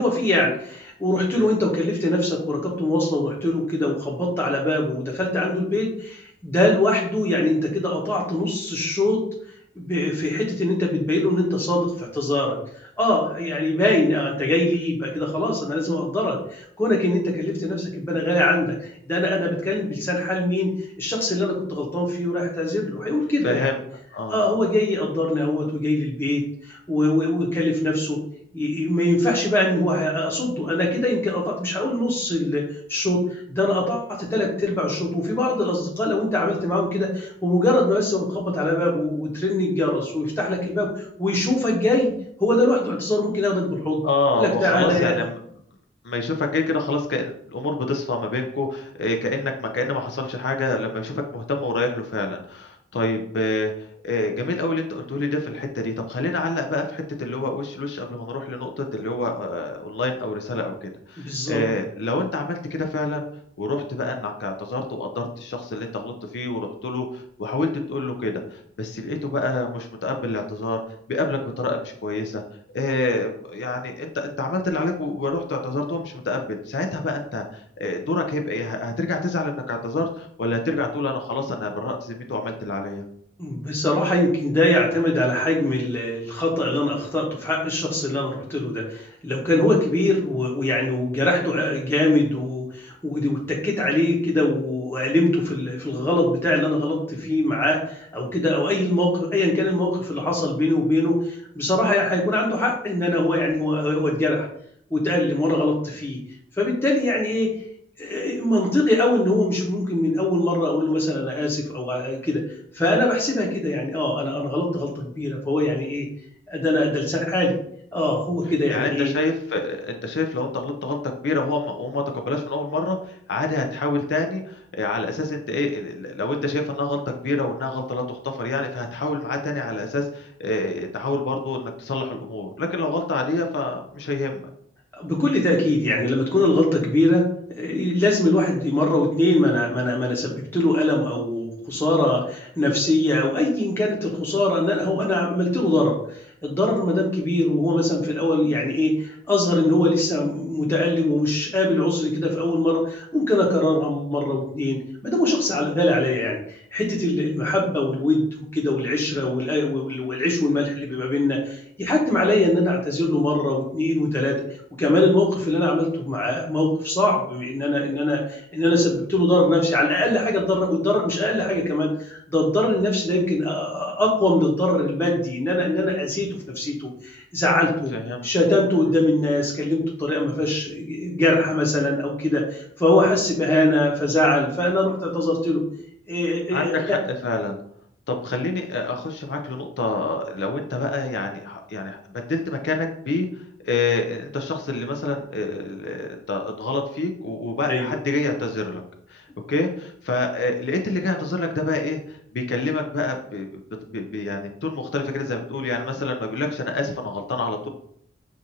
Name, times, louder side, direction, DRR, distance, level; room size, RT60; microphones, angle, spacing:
voice 1, 0.0-9.2 9.8-12.6 13.0-18.7 19.1-20.7 21.0-23.7 24.3-28.2 28.5-42.1 42.4-44.0 44.4-45.1 61.2-61.6 83.4-104.5 104.9-106.2 106.6-107.5 108.0-112.4 112.7-116.1 116.5-117.6 117.9-119.1 135.0-137.3 137.6-156.4 156.7-164.4 164.8-177.9 178.2-185.6 186.1-187.0 197.6-197.9, left 1 dB, 15° left, -3 dB, 0.9 m, -22 dB
voice 2, 23.4-23.8 24.1-24.4 44.0-45.4 46.0-63.2 63.6-70.8 71.1-72.4 72.7-83.0 118.7-134.5 177.9-178.3 186.5-187.6 188.1-193.3 193.6-198.8 199.1-203.6 203.9-207.7, left 2 dB, 70° left, 4 dB, 0.4 m, -27 dB
6.0 x 2.5 x 2.7 m, 0.65 s
head